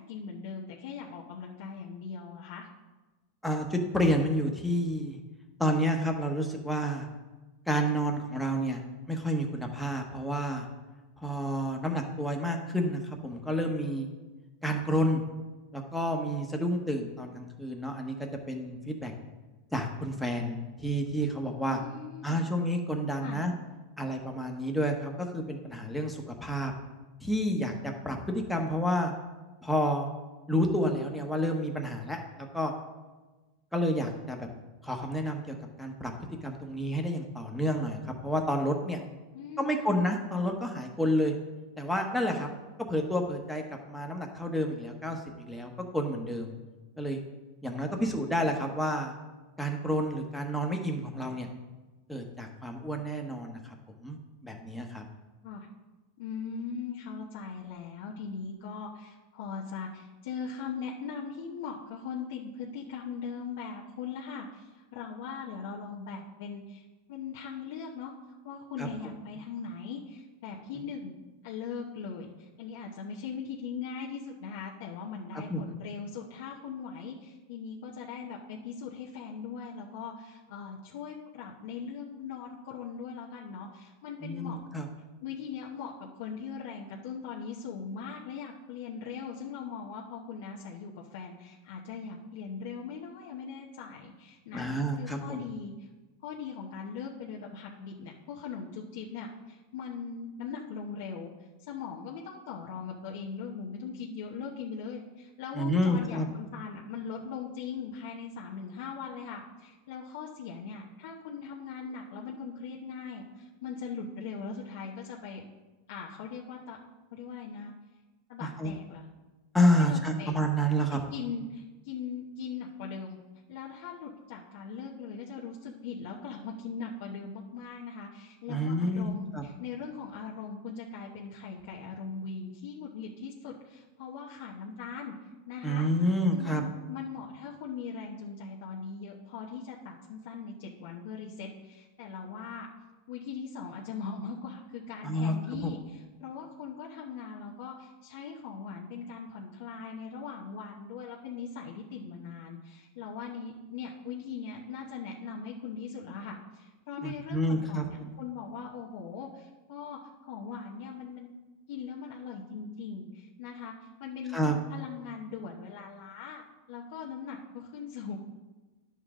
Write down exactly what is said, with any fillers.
กินเหมือนเดิม แต่แค่อยากออกกำลังกายอย่างเดียวอะคะ? อ่า จุดเปลี่ยนมันอยู่ที่ ตอนเนี้ยครับเรารู้สึกว่า การนอนของเราเนี่ยไม่ค่อยมีคุณภาพ เพราะว่าพอน้ำหนักตัวมากขึ้นนะครับผม ก็เริ่มมีการกรน แล้วก็มีสะดุ้งตื่นตอนกลางคืนเนาะ อันนี้ก็จะเป็นฟีดแบ็กจากคุณแฟนที่ ที่เขาบอกว่า อืม "อา ช่วงนี้กรนดังค่นะ" ะ อะไรประมาณนี้ด้วยครับ ก็คือเป็นปัญหาเรื่องสุขภาพที่อยากจะปรับพฤติกรรม เพราะว่าพอรู้ตัวแล้วเนี่ยว่าเริ่มมีปัญหาแล้ว แล้วก็ ก็เลยอยากจะแบบขอคำแนะนำเกี่ยวกับการปรับพฤติกรรมตรงนี้ให้ได้อย่างต่อเนื่องหน่อยครับ เพราะว่าตอนลดเนี่ยอืก็ไม่กรนนะ ตอนลดก็หายกรนเลย แต่ว่านั่นแหละครับ ก็เผลอตัวเผลอใจกลับมาน้ำหนักเท่าเดิมอีกแล้ว เก้าสิบ อีกแล้ว ก็กรนเหมือนเดิม ก็เลย อย่างน้อยก็พิสูจน์ได้แล้วครับว่า การกรนหรือการนอนไม่อิ่มของเราเนี่ย เกิดจากความอ้วนแน่นอนน่ะครับผม แบบนี้อะครับ ค่ะ อืม เข้าใจแล้ว ทีนี้ก็พอจะเจอคำแนะนำที่เหมาะกับคนติดพฤติกรรมเดิมแบบคุณแล้วค่ะ เราว่าเดี๋ยวเราลองแบ่งเป็น เป็นทางเลือกเนาะว่า คุณครเันบ ี่ยอยากไปผม ทางไหน แบบที่ หนึ่ง อะ เลิกเลย อันนี้อาจจะไม่ใช่วิธีที่ง่ายที่สุดนะคะ แต่ว่ามันไดคร้ับผผลม เร็วสุดถ้าคุณไหว ทีนี้ก็จะได้แบบไปพิสูจน์ให้แฟนด้วย แล้วก็ เอ่อ ช่วยปรับในเรื่องนอนกรนด้วยแล้วกันเนาะ มันอเืม ป็นเหมาะ ครับ วิธีเนี้ยเหมาะกับคนที่แรงกระตุ้นตอนนี้สูงมาก และอยากเปลี่ยนเร็ว ซึ่งเรามองว่าพอคุณอาศัยอยู่กับแฟน อาจจะอยากเปลี่ยนเร็วไหมเนาะ ยังไม่แน่ใจนอะ า นั่นคือข้อดครับผม ี ข้อดีของการเลิกไปเลยแบบหักดิบเนี่ย พวกขนมจุ๊บจิ๊บเนี่ย มันน้ำหนักลงเร็ว สมองก็ไม่ต้องต่อรองกับตัวเองด้วย โอ้โฮ ไม่ต้องคิดเยอะ เลิกกินไปเลย แล้ววงอืม จรอยากครับ น้ำตาลน่ะมันลดลงจริงภายใน สามถึงห้า วันเลยค่ะ แล้วข้อเสียเนี่ย ถ้าคุณทำงานหนักแล้วเป็นคนเครียดง่ายอะ มันจะหลุดเร็ว แล้วสุดท้ายก็จะไป อ่า เขาเรียกว่าตะ เขาเรียกว่าอะไรนะ ตบอะะฮแตะ กเหรอ? อา ไม่ใช่ตใชะ่ ปรบะแตก ะมาณนั้นแหละครที่ับ กิน กิน กินหนักกว่าเดิม แล้วถ้าหลุดจากการเลิกเลย ก็จะรู้สึกผิด แล้วกลับมากินหนักกว่าเดิมมาก ๆ นะคะ แอลื้วก็อาม รมณ์ ครับ ในเรื่องของอารมณ์ คุณจะกลายเป็นไข่ไก่อารมณ์วีน ขี้หงุดหงิดที่สุด เพราะว่าขาดน้ำตาลนะอืคะ ม ครมััน บ มันเหมาะถ้าคุณมีแรงจูงใจตอนนี้เยอะพอที่จะตัดสั้น ๆ ใน เจ็ด วันเพื่อ reset แต่เราว่าวิธีที่ สอง อาจจะ เหมาะมากกว่า คือการอ๋อ แทนทครับี่ ผม เพราะว่าคุณก็ทำงาน แล้วก็ใช้ของหวานเป็นการผ่อนคลายในระหว่างวันด้วย แล้วเป็นนิสัยที่ติดมานาน เราว่านี้ เนี่ย วิธีเนี้ยน่าจะแนะนำให้คุณที่สุดแล้วอะค่ะ เพราะอใืนเรื่องม คก่อน ๆ เนี่ย รับผม คุณบอกว่า โอ้โฮ ก็ของหวานเนี่ยมัน มันกินแล้วมันอร่อยจริง ๆ นะคะ มันเป็นครับ พลังงานด่วนเวลาล้า แล้วก็น้ำหนักก็ขึ้น สูง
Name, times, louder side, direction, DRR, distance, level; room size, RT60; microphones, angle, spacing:
voice 1, 0.0-2.7 21.7-22.4 23.2-23.4 39.3-40.0 47.9-48.2 55.4-55.7 56.2-68.1 68.4-71.2 71.4-84.6 85.2-95.7 96.2-101.3 101.6-115.4 115.9-116.8 117.1-117.7 118.3-119.0 119.8-120.4 120.9-123.2 123.5-135.1 135.5-135.9 136.3-142.7 143.1-161.4 161.7-163.7 164.0-164.4 164.7-168.2, left 6 dB, 70° left, -4 dB, 1.0 m, -40 dB
voice 2, 3.4-5.2 5.6-7.1 7.7-8.8 9.1-10.7 11.2-14.1 14.6-15.2 15.7-19.1 19.7-21.8 22.2-23.5 24.0-26.7 27.2-29.1 29.6-30.1 30.5-32.7 33.7-34.5 34.8-39.0 39.6-41.3 41.8-42.5 42.9-46.5 47.0-47.2 47.6-49.2 49.6-51.5 52.1-53.7 54.0-55.0 68.8-68.9 75.3-75.7 84.2-84.9 94.5-95.4 105.5-106.3 118.4-118.7 119.5-121.0 128.5-129.4 135.6-136.6 145.0-145.3 145.6-145.7 157.0-158.1 164.3-164.5, equal, 5° left, 1 dB, 1.1 m, -30 dB
10.0 x 7.1 x 3.7 m, 1.2 s
supercardioid pair, 140°, 0 cm